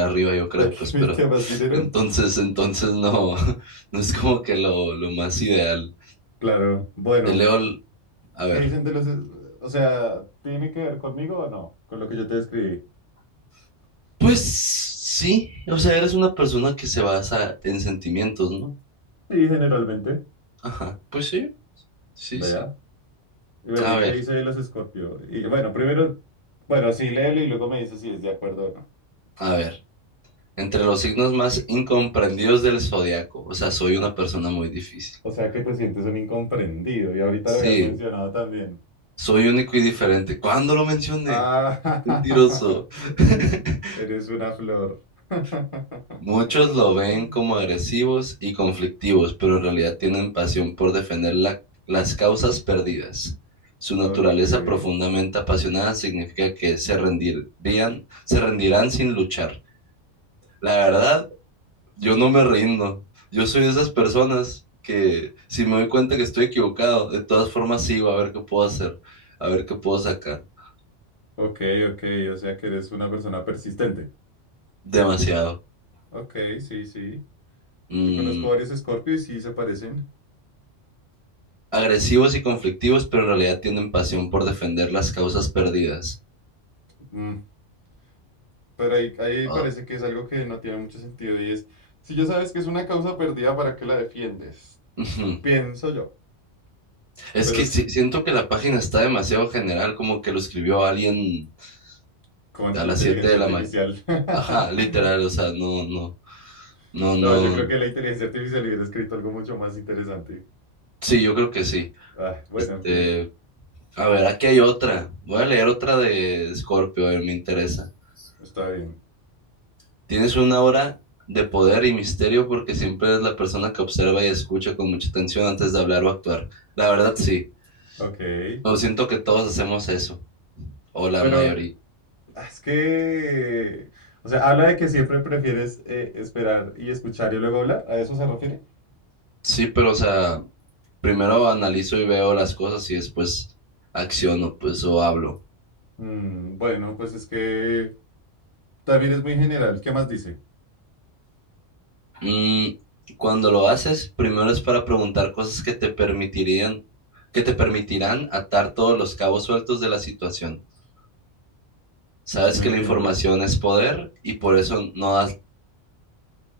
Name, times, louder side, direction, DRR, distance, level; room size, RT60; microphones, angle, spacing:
voice 1, 0.0-5.9 7.3-7.7 8.3-8.6 14.2-18.7 20.6-21.5 22.2-22.5 23.8-24.1 29.4-29.8 30.6-35.2 37.5-37.9 39.2-41.4 42.1-44.0 46.2-51.5 51.9-53.3 53.8-59.6 60.6-61.2 62.0-63.0 63.3-64.6 64.8-70.7 74.8-75.5 77.9-78.5 81.7-86.1 89.5-89.6 95.0-95.4 97.2-101.9 102.7-103.7 104.3-107.7 111.0-112.1 112.8-113.3 114.0-117.9 118.2-118.3 120.1-120.9 121.3-127.4 127.9-128.0 128.6-130.1 130.6-130.7 130.9-131.7 139.4-140.4 141.0-143.4 143.9-145.3 152.1-152.7 153.2-156.8 157.3-160.6 162.3-165.3, right 2 dB, 40° right, -3 dB, 0.5 m, -21 dB
voice 2, 0.5-1.9 6.4-7.5 8.5-12.8 19.3-20.2 22.3-22.7 23.6-26.1 26.7-28.7 34.0-34.1 35.2-38.8 41.3-42.8 43.2-43.5 44.0-44.9 45.3-46.2 47.2-47.3 54.0-54.9 71.4-74.1 76.1-77.2 78.2-80.0 87.1-87.4 88.8-91.6 92.1-94.7 95.4-96.1 97.5-97.6 102.5-105.1 107.2-110.4 112.2-113.1 118.4-119.0 128.0-128.6 131.2-131.5 132.3-138.6 146.0-147.9 148.9-150.3 162.5-163.1, left 1 dB, 40° left, -1 dB, 0.5 m, -24 dB
2.7 x 2.0 x 2.3 m, 0.23 s
omnidirectional pair, 1.2 m